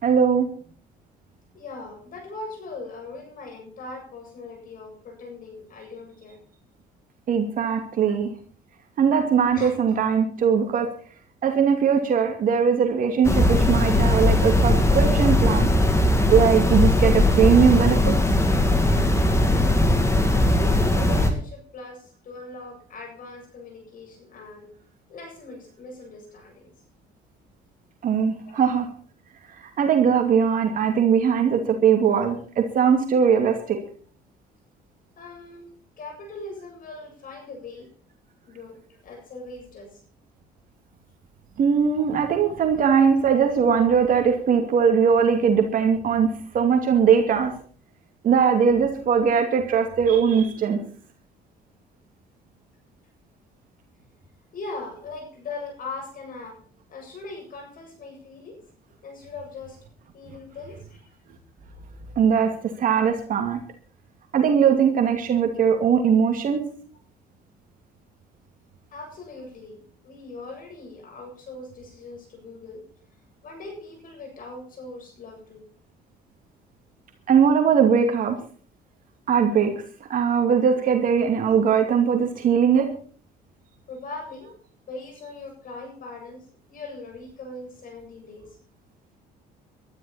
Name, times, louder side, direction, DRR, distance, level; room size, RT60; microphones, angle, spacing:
voice 1, 0.0-0.5 7.3-8.3 9.0-10.9 11.4-15.7 16.3-18.1 28.0-28.9 29.5-33.8 41.6-47.5 48.2-50.8 62.2-63.6 64.3-66.6 77.3-78.4 79.3-79.7 80.1-82.9, right 7 dB, 55° right, 4 dB, 2.5 m, -20 dB
voice 2, 1.5-6.4 9.5-9.7 20.3-24.7 25.1-26.7 28.4-28.6 35.2-35.7 36.0-37.9 38.4-38.7 39.0-40.0 41.9-42.1 54.5-56.6 56.9-58.6 59.0-59.8 60.1-61.0 68.9-72.8 73.4-75.6 83.9-84.5 84.9-88.6, left 3 dB, 55° left, 2 dB, 7.8 m, -40 dB
sound 1, 13.2-21.3, left 1 dB, 15° left, 2.9 m, -19 dB
18.5 x 13.0 x 4.3 m, 0.43 s
cardioid pair, 110°, 17 cm